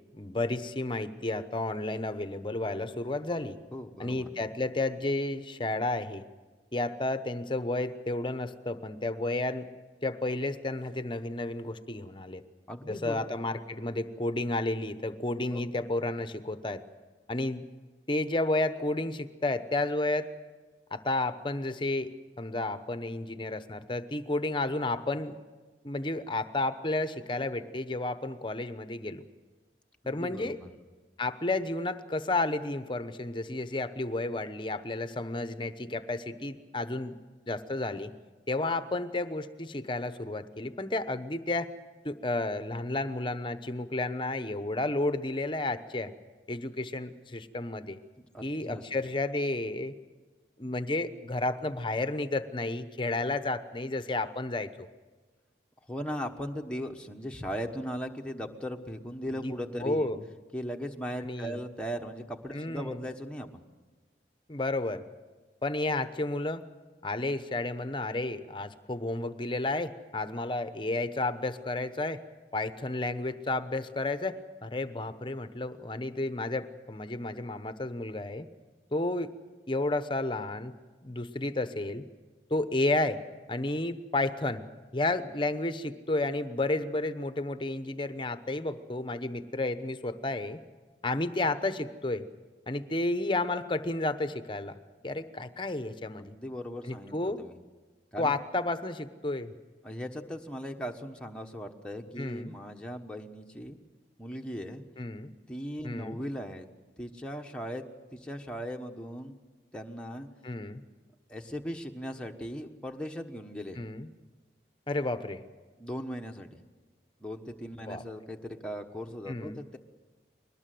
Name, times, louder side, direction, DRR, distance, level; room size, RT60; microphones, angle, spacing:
voice 1, 0.1-3.6 4.0-6.2 6.7-9.7 10.0-12.4 12.9-16.8 17.3-17.6 18.1-20.3 20.9-25.4 25.8-29.2 30.1-30.6 31.2-37.2 37.5-38.1 38.5-41.7 42.0-46.1 46.5-48.0 48.4-50.0 50.6-54.9 59.4-59.5 59.8-60.2 61.2-61.6 62.5-63.0 64.5-65.0 65.6-66.6 67.0-72.2 72.5-78.5 78.9-79.3 79.7-80.7 81.0-82.0 82.5-83.2 83.5-84.7 84.9-90.6 91.0-92.3 92.7-94.8 95.0-96.3 96.8-97.4 98.2-99.5 102.2-102.5 105.0-105.3 105.8-106.2 110.4-110.8 113.8-114.1 114.9-115.4 117.9-118.0 119.3-119.6, left 2 dB, 25° left, 11 dB, 0.9 m, -32 dB
voice 2, 3.7-4.3 12.7-13.3 15.5-15.6 30.0-30.7 48.2-48.9 55.9-60.1 60.5-63.6 96.2-97.6 98.1-98.3 99.8-103.8 104.2-104.8 105.5-106.7 107.0-107.9 108.1-109.4 109.7-110.3 111.3-113.8 115.8-116.6 117.2-119.8, equal, 5° left, 2 dB, 1.2 m, -38 dB
22.5 x 19.5 x 7.8 m, 1.3 s
head